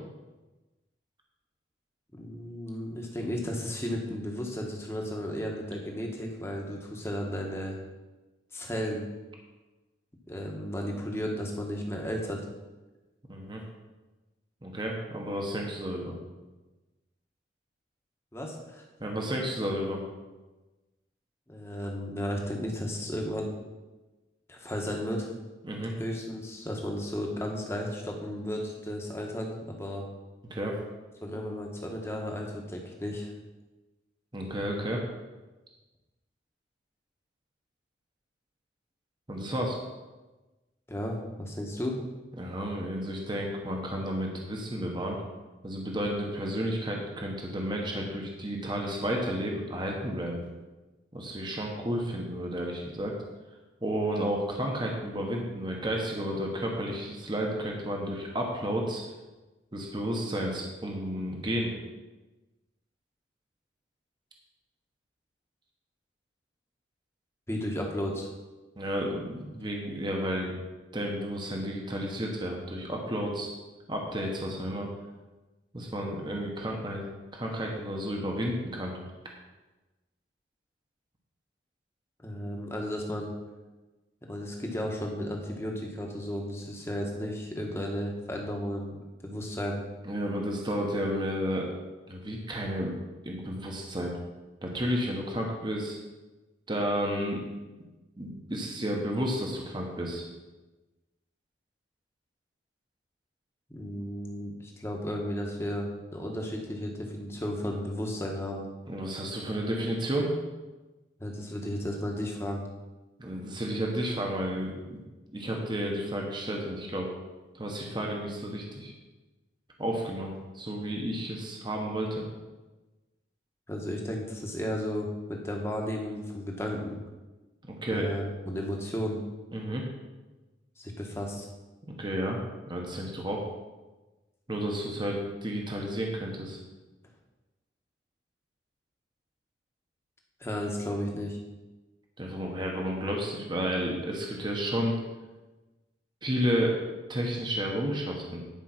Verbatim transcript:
Hm, ich denke nicht, dass es viel mit dem Bewusstsein zu tun hat, sondern eher mit der Genetik, weil du tust ja dann deine Zellen ähm, manipulieren, dass man nicht mehr altert. Mhm. Okay, aber was denkst du darüber? Was? Ja, was denkst du darüber? Ähm, ja, ich denke nicht, dass es irgendwann der Fall sein wird. Ich Mhm. denke höchstens, dass man es so ganz leicht stoppen wird, das Altern, aber Okay, so wenn man mal zweihundert Jahre alt wird, denke ich nicht. okay, okay. Und das war's. Ja, was denkst du? Ja, also ich denke, man kann damit Wissen bewahren. Also bedeutende Persönlichkeiten könnte der Menschheit durch digitales Weiterleben erhalten bleiben. Was ich schon cool finden würde, ehrlich gesagt. Und auch Krankheiten überwinden, weil geistiger oder körperliches Leid könnte man durch Uploads des Bewusstseins umgehen. Wie durch Uploads. Ja, wegen, ja, weil dein Bewusstsein digitalisiert wird durch Uploads, Updates, was auch immer, dass man irgendwie Krankheit, Krankheiten oder so überwinden kann. Ähm, also, dass man, ja, und es geht ja auch schon mit Antibiotika oder so, und das ist ja jetzt nicht irgendeine Veränderung im Bewusstsein. Ja, aber das dauert ja mehr, wie keine im Bewusstsein. Natürlich, wenn du krank bist, dann ist es ja bewusst, dass du krank bist. Hm, Ich glaube irgendwie, dass wir eine unterschiedliche Definition von Bewusstsein haben. Und was hast du für eine Definition? Ja, das würde ich jetzt erstmal dich fragen. Das hätte ich an dich fragen, weil ich habe dir ja die Frage gestellt und ich glaube, du hast die Frage nicht so richtig aufgenommen, so wie ich es haben wollte. Also ich denke, das ist eher so mit der Wahrnehmung von Gedanken Okay. äh, und Emotionen Mhm. sich befasst. Okay, ja. Ja, das denke ich doch auch. Nur, dass du es halt digitalisieren könntest. Ja, das glaube ich nicht. Ja, warum, hä, warum glaubst du nicht? Weil es gibt ja schon viele technische Errungenschaften.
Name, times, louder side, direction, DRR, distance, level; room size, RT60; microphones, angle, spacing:
voice 1, 2.1-7.7 8.5-9.0 10.3-12.4 18.3-18.8 21.5-23.5 24.5-25.3 26.0-30.0 31.2-33.3 40.9-42.0 67.5-68.3 82.2-83.3 84.3-89.0 89.2-89.8 103.7-108.7 111.2-112.7 123.7-127.0 127.9-129.2 130.8-131.5 140.4-141.4, equal, 15° left, 0 dB, 1.3 m, -34 dB
voice 2, 13.3-13.6 14.6-16.2 19.0-20.0 25.6-25.9 30.4-30.7 34.3-35.0 39.3-39.8 42.4-45.2 45.6-50.4 51.1-53.1 53.8-59.0 59.7-61.7 68.8-70.5 70.9-73.5 73.9-74.9 75.7-77.1 77.3-79.0 90.1-91.7 92.1-92.9 93.2-94.2 94.6-96.0 96.7-97.4 98.2-100.2 108.9-110.4 113.2-115.0 115.3-117.1 117.5-118.9 119.8-122.2 127.6-128.1 129.5-129.8 131.9-132.4 132.7-133.4 134.5-136.6 142.2-144.9 146.2-146.8 147.1-148.4, equal, 25° right, 0 dB, 1.2 m, -32 dB
10.5 x 5.0 x 5.9 m, 1.2 s
head